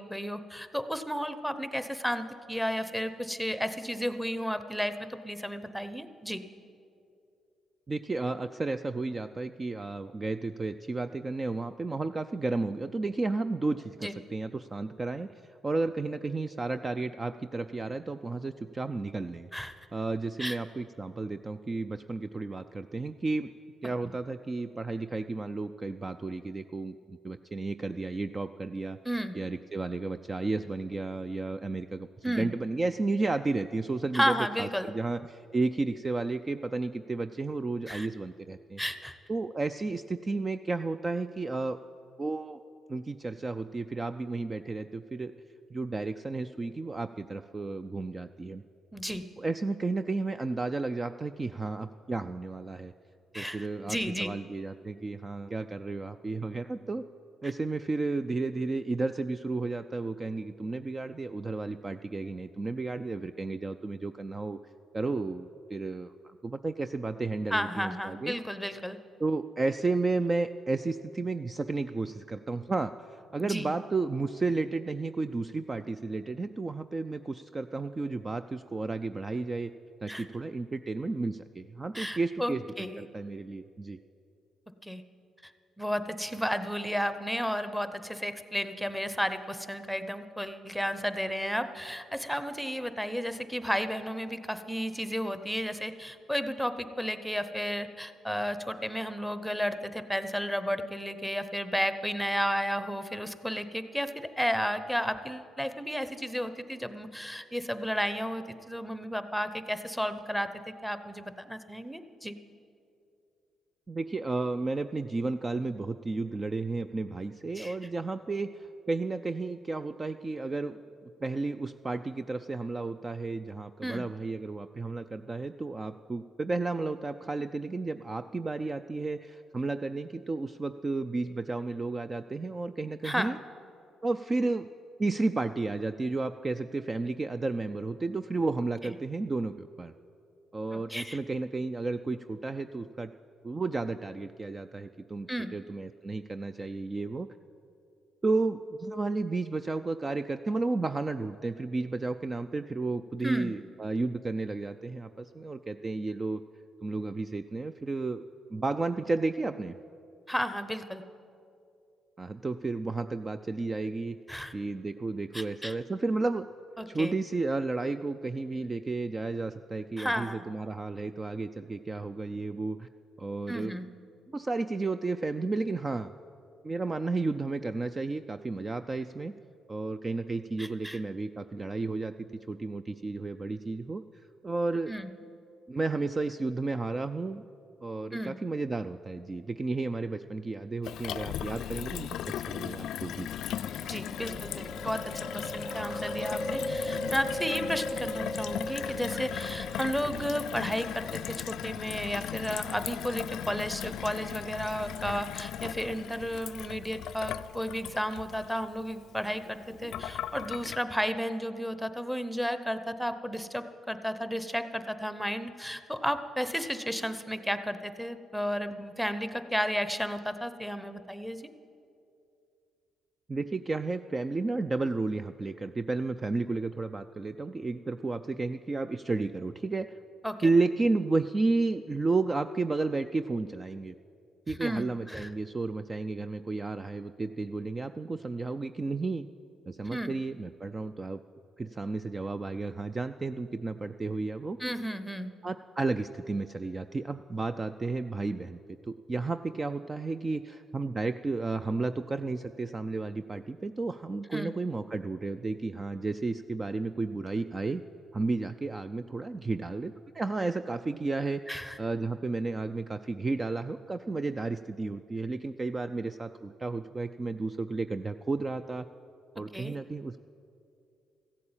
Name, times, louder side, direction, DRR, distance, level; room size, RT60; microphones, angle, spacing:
voice 1, 0.0-6.4 14.0-14.1 19.5-19.7 20.4-20.6 29.0-29.4 32.2-32.5 34.1-34.9 37.9-38.1 38.8-39.1 48.9-49.2 53.3-54.3 67.5-69.0 73.4-73.7 80.1-80.3 81.9-83.0 84.8-85.0 85.4-85.5 85.8-112.3 117.6-117.8 123.8-124.0 133.0-133.4 138.8-138.9 140.7-141.2 145.3-145.5 153.2-153.5 160.3-161.0 164.3-164.5 165.3-165.7 166.8-167.2 170.0-170.4 173.5-173.9 180.6-181.0 184.9-185.1 188.1-188.3 193.8-221.5 230.2-230.5 234.5-235.3 239.8-240.1 244.6-245.3 254.3-254.5 261.5-261.8 269.5-269.8, equal, ahead, 10 dB, 0.8 m, -33 dB
voice 2, 7.9-15.3 15.6-19.5 19.9-23.5 23.8-29.0 29.3-38.8 39.3-41.8 42.2-42.6 42.9-45.3 45.7-48.6 49.4-52.9 53.3-57.0 57.4-64.6 64.9-66.1 66.4-68.3 69.2-72.9 73.3-79.7 80.0-84.0 113.9-120.8 121.2-133.4 134.0-134.7 135.0-139.9 140.5-143.1 143.4-147.3 148.2-156.4 156.8-158.2 158.5-159.8 162.2-164.2 164.5-166.5 166.9-172.9 173.2-173.8 174.3-176.1 176.6-179.3 179.7-184.9 185.7-187.4 187.8-193.3 223.3-230.0 230.4-234.0 234.5-239.3 239.7-241.2 241.6-244.6 245.4-248.6 248.9-257.8 258.1-261.4 261.8-268.9 269.4-270.2, right 3 dB, 25° right, 10 dB, 0.4 m, -32 dB
Gurgling / Water tap faucet / Sink (filling or washing), 190.8-210.8, left 10 dB, 75° left, 0.3 m, -38 dB
Chewing mastication, 192.8-201.7, equal, 65° right, 3.7 m, -38 dB
14.5 x 8.4 x 8.8 m, 2.5 s
cardioid pair, 90°, 0 cm